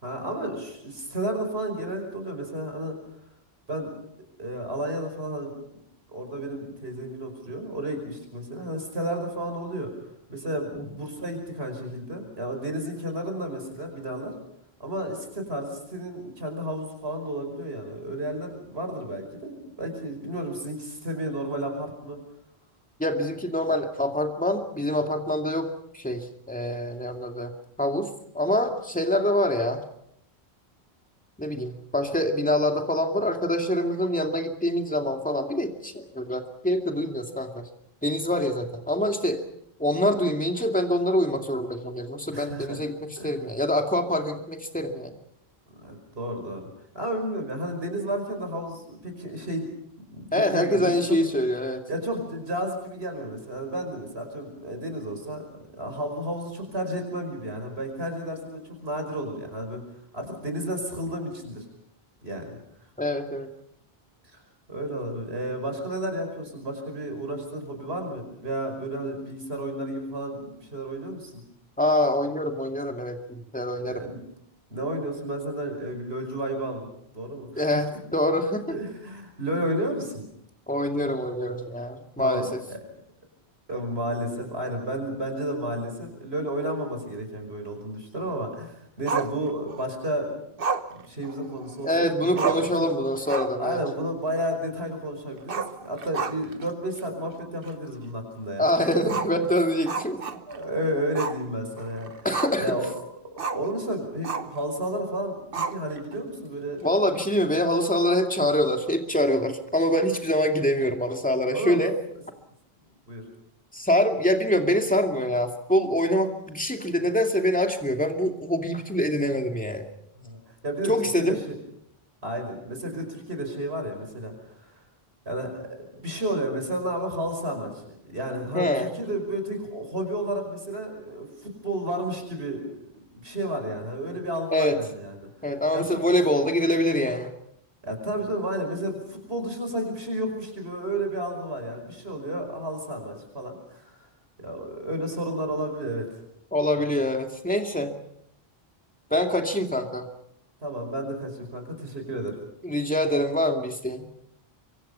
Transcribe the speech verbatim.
Ha, ama şu sitelerde falan genellikle oluyor. Mesela hani ben e, Alanya'da falan hani orada benim teyzemgil oturuyor. Oraya gitmiştik mesela. Hani sitelerde falan oluyor. Mesela Bursa'ya gittik aynı şekilde. Ya denizin kenarında mesela binalar. Ama site tarzı sitenin kendi havuzu falan da olabiliyor yani. Öyle yerler vardır belki de. Belki bilmiyorum sizinki site mi normal apart mı? Ya bizimki normal apartman. Bizim apartmanda yok şey ee, ne onun adı havuz. Ama şeyler de var ya. Ne bileyim başka binalarda falan var. Arkadaşlarımızın yanına gittiğimiz zaman falan. Bir de şey yapıyoruz artık. Gerek de duymuyoruz kanka. Deniz var ya zaten. Ama işte onlar duymayınca ben de onlara uymak zorunda kalıyorum. Yoksa ben denize gitmek isterim ya. Ya da aqua parka gitmek isterim ya. Evet, doğru doğru. Ama bilmiyorum ya. Hani deniz varken de havuz pek şey Evet herkes aynı gelmiyor. şeyi Çok söylüyor. Evet. ya çok cazip gibi gelmiyor mesela. Ben de mesela atıyorum, e, deniz olsa ya hav- havuzu çok tercih etmem gibi yani. Belki tercih edersem de çok nadir olur yani. Hani böyle artık denizden sıkıldığım içindir. Yani Evet, evet. öyle olur. Ee, başka neler yapıyorsun? Başka bir uğraştığın hobi var mı? Veya böyle hani bilgisayar oyunları gibi falan bir şeyler oynuyor musun? Aa oynuyorum oynuyorum evet. Bilgisayar oynarım. Yani ne oynuyorsun? Ben senden e, bir LoL'cu vibe aldım. Doğru mu? Evet doğru. LoL oynuyor musun? Oynuyorum oynuyorum ya. Tamam. Maalesef. Ya maalesef aynen ben bence de maalesef LoL oynanmaması gereken bir oyun olduğunu düşünüyorum ama neyse bu başka şeyimizin konusu olsun. Evet bunu konuşalım bunun sonradan Aynen evet. bunu bayağı detaylı konuşabiliriz. Hatta bir dört beş saat muhabbet yapabiliriz bunun hakkında ya. Aynen ben de diyecektim. Öyle, öyle diyeyim ben sana yani. Ya o- onun dışında hiç halı sahalara falan hiç hani gidiyor musun böyle? Vallahi bir şey diyeyim mi? Beni halı sahalara hep çağırıyorlar. Hep çağırıyorlar. Ama ben hiçbir zaman gidemiyorum halı sahalara. Valla mı? Şöyle Buyur. sar ya bilmiyorum beni sarmıyor ya. Futbol oynamak bir şekilde nedense beni açmıyor. Ben bu hobiyi bir türlü edinemedim yani. Ya bir de Çok Türkiye'de istedim. şey, aynen. Mesela bir de Türkiye'de şey var ya mesela. Yani bir şey oluyor mesela ne yapalım halı saha maçı. Yani hani He. Türkiye'de böyle tek hobi olarak mesela e, futbol varmış gibi bir şey var yani. Hani öyle bir algı var bende Evet. yani. Evet ama Ya mesela fut, voleybolda gidilebilir yani. ya tabii canım aynen. Mesela futbol dışında sanki bir şey yokmuş gibi öyle bir algı var yani. Bir şey oluyor halı saha maçı falan. Ya öyle sorunlar olabiliyor evet. Olabiliyor evet. Neyse. Ben kaçayım kanka. Tamam ben de kaçayım kanka teşekkür ederim. Rica ederim var mı bir isteğin?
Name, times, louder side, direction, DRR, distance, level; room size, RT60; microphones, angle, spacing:
voice 1, 0.0-3.0 3.7-3.9 4.4-5.5 6.1-9.9 10.3-14.3 14.8-22.2 42.3-42.8 43.2-43.4 45.8-46.7 46.9-49.7 50.1-51.2 51.9-55.4 55.8-59.8 60.1-61.7 62.2-62.5 64.3-64.4 64.7-71.4 73.9-74.2 74.7-76.9 77.1-78.0 78.7-80.3 82.2-82.8 83.7-90.3 90.9-92.9 93.6-98.7 99.0-99.2 100.5-102.1 102.6-103.0 103.5-106.8 111.5-111.8 113.1-113.2 120.2-120.9 121.2-121.4 122.2-124.8 125.3-125.5 125.8-132.6 133.1-135.3 135.7-136.0 137.8-144.1 144.4-146.1 150.6-152.4, right 1 dB, 80° right, 5 dB, 5.6 m, -32 dB
voice 2, 23.0-27.5 27.8-28.1 28.3-29.8 31.4-37.7 38.0-39.4 39.8-45.2 50.3-51.8 63.0-63.5 71.8-74.0 77.6-78.8 80.7-82.6 91.8-93.8 98.6-100.4 102.2-102.7 106.8-111.9 113.7-119.8 120.9-121.4 128.5-128.9 134.5-134.8 135.4-137.3 146.5-147.9 149.1-150.1 152.6-154.1, left 1 dB, 10° left, 4 dB, 2.5 m, -25 dB
Growling, 89.1-89.9 90.6-91.8 92.1-92.2 92.4-92.8 93.2-93.7 94.0-94.1 95.4-96.6 97.0-97.1 97.6-97.7 99.0-100.7 101.1-101.4 101.8-102.7 103.4-103.7 104.2-104.6 105.5-106.1, right 5 dB, 60° right, 1.3 m, -31 dB
26.0 x 24.0 x 5.7 m, 0.72 s
omnidirectional pair, 1.0 m